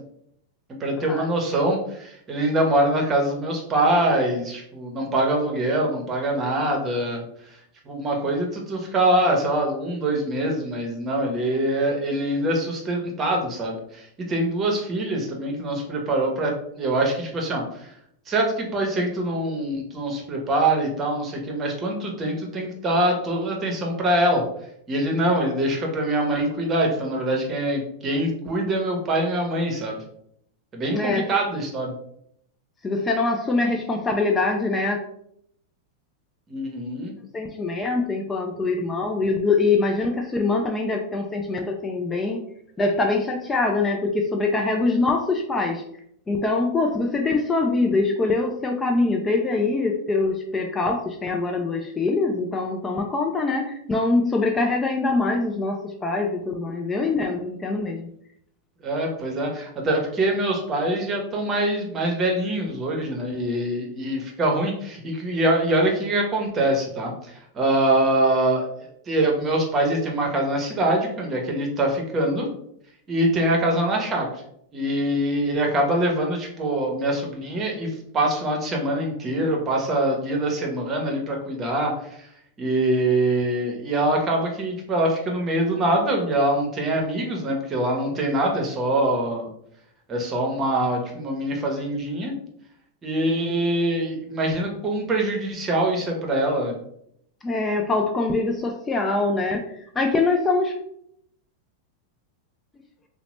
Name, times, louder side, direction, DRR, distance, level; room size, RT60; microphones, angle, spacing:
voice 1, 0.7-7.2 7.8-17.9 18.3-24.4 24.9-30.0 30.7-31.9 36.5-37.1 58.8-68.7 69.1-72.5 73.1-74.3 74.7-81.9 82.6-89.5 90.1-92.3 93.0-96.8, right 1 dB, 25° right, 1 dB, 0.8 m, -24 dB
voice 2, 30.9-31.3 32.8-35.0 37.3-42.4 42.8-45.8 46.3-58.1 97.4-100.7, left 3 dB, 20° left, 2 dB, 0.3 m, -23 dB
2.8 x 2.1 x 3.0 m, 0.72 s
hypercardioid pair, 110°, 0 cm